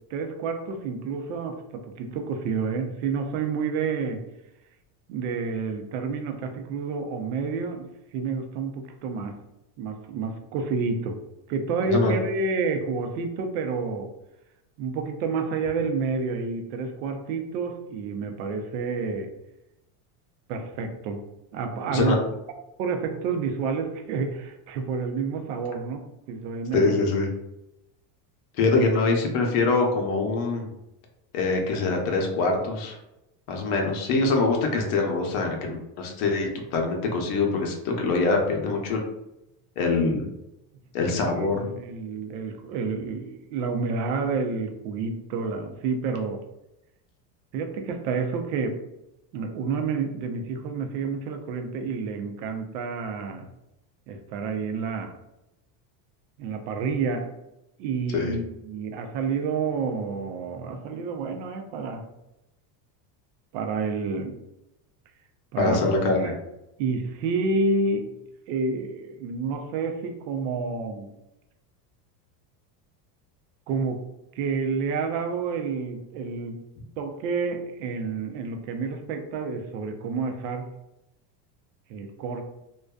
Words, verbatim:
Tres cuartos, incluso hasta poquito cocido, ¿eh? Si no soy muy de del término casi crudo o medio, sí me gusta un poquito más, más, más cocidito. Que todavía Ajá. quede jugosito, pero un poquito más allá del medio, y tres cuartitos, y me parece perfecto. A, a sí. lo, por efectos visuales que, que por el mismo sabor, ¿no? Sí, sí, sí. Fíjate que no, ahí sí prefiero como un, eh, que será tres cuartos, más o menos. Sí, o sea, me gusta que esté rosa, que no esté totalmente cocido, porque siento que lo ya pierde mucho el, el sabor. El, el, el, la humedad, el juguito, la, sí, pero fíjate que hasta eso que uno de, mi, de mis hijos me sigue mucho la corriente y le encanta estar ahí en la, en la parrilla. Y, sí. y ha salido ha salido bueno eh para para el para, para hacer la carne. Y sí, eh, no sé si como como que le ha dado el, el toque en, en lo que a mí respecta de sobre cómo dejar el corte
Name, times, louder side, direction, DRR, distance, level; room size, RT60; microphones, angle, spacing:
voice 1, 0.1-4.2 5.1-7.9 8.1-9.3 9.8-11.2 11.5-14.1 14.8-19.3 20.5-21.2 21.5-22.2 22.8-26.0 26.3-26.9 38.0-38.1 41.3-46.4 47.5-48.8 49.3-53.5 54.1-55.1 56.4-57.3 57.8-62.1 63.5-64.4 65.5-65.8 66.2-66.4 66.8-68.1 68.5-71.1 73.7-74.0 74.4-76.6 77.0-80.7 81.9-82.4, right 4 dB, 80° right, 5 dB, 0.6 m, -29 dB
voice 2, 26.7-27.3 28.6-30.7 31.3-33.0 33.5-39.0 39.8-40.2 40.9-41.6 58.1-58.3 65.6-66.3, left 3 dB, 60° left, 2 dB, 0.7 m, -24 dB
2.5 x 2.3 x 2.2 m, 0.88 s
supercardioid pair, 135°, 49 cm